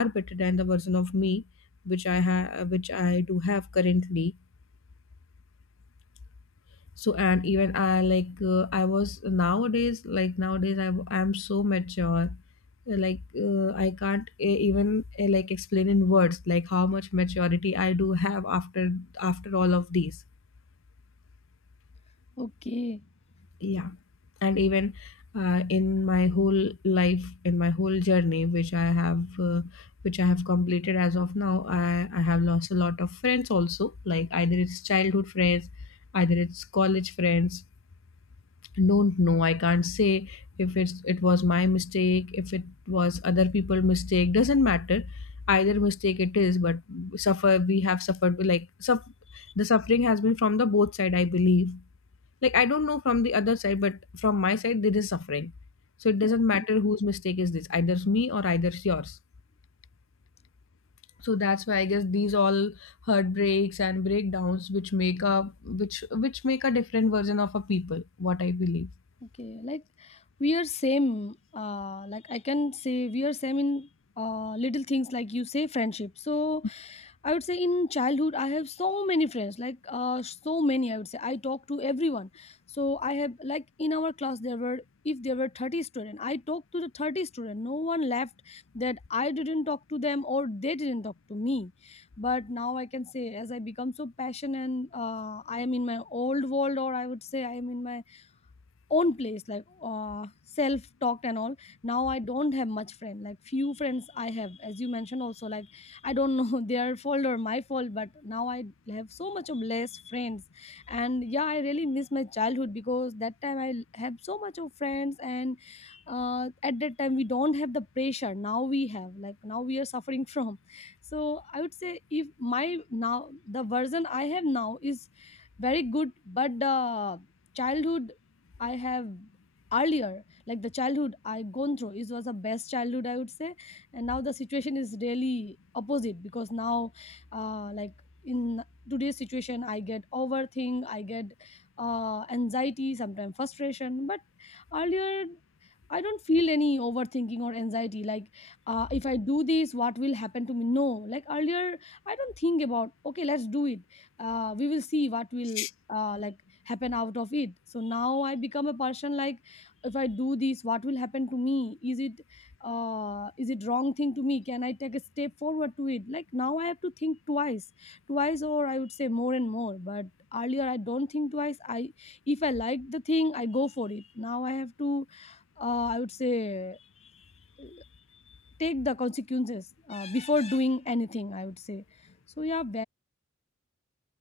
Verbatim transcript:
better than the version of me which I have which I do have currently. So and even I like uh, I was nowadays like nowadays I I'm so mature. Uh, like uh, I can't uh, even uh, like explain in words like how much maturity I do have after after all of these. Okay. Yeah. And even uh, in my whole life, in my whole journey which I have uh, which I have completed as of now, i i have lost a lot of friends also, like either it's childhood friends, either it's college friends. Don't know, I can't say if it's it was my mistake, if it was other people mistake, doesn't matter. Either mistake it is, but suffer we have suffered like suff- the suffering has been from the both side, I believe. Like I don't know from the other side, but from my side there is suffering. So it doesn't matter whose mistake is this, either it's me or either it's yours. So that's why I guess these all heartbreaks and breakdowns which make a which which make a different version of a people, what I believe. Okay, like we are same. Uh, like I can say we are same in uh, little things like you say friendship. So I would say in childhood I have so many friends, like uh, so many. I would say I talk to everyone. So I have like in our class there were if there were thirty students, I talked to the thirty student. No one left that I didn't talk to them or they didn't talk to me. But now I can say as I become so passionate and uh, I am in my old world, or I would say I am in my own place, like uh, self talked and all. Now I don't have much friend, like few friends I have, as you mentioned also, like I don't know their fault or my fault, but now I have so much of less friends. And yeah, I really miss my childhood because that time I have so much of friends. And uh, at that time we don't have the pressure now we have, like now we are suffering from. So I would say if my now the version I have now is very good, but the childhood I have earlier, like the childhood I gone through, it was the best childhood I would say. And now the situation is really opposite because now, uh, like in today's situation, I get overthink, I get uh, anxiety, sometimes frustration. But earlier, I don't feel any overthinking or anxiety. Like, uh, if I do this, what will happen to me? No. Like earlier, I don't think about, okay, let's do it. Uh, we will see what will uh, like happen out of it. So now I become a person like, if I do this, what will happen to me? Is it uh, is it wrong thing to me? Can I take a step forward to it? Like now I have to think twice, twice, or I would say more and more. But earlier I don't think twice. I if I like the thing, I go for it. Now I have to uh, I would say take the consequences uh, before doing anything, I would say. So yeah,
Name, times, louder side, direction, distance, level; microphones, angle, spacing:
voice 1, 0.0-1.4 1.9-4.4 7.0-12.4 12.9-20.2 23.6-24.0 24.4-35.7 36.1-37.6 38.8-45.1 45.5-49.0 49.3-51.8 52.4-55.5 56.0-59.2 61.2-68.9 155.6-155.7, left 4 dB, 75° left, 0.7 m, -25 dB
voice 2, 22.4-23.0 69.4-73.9 74.2-98.2 98.9-100.3 100.6-127.3 127.6-128.1 128.6-129.3 129.7-137.9 138.2-145.4 145.9-156.4 156.7-176.8 177.6-177.8 178.6-181.8 182.4-182.8, left 3 dB, 30° left, 0.8 m, -31 dB
head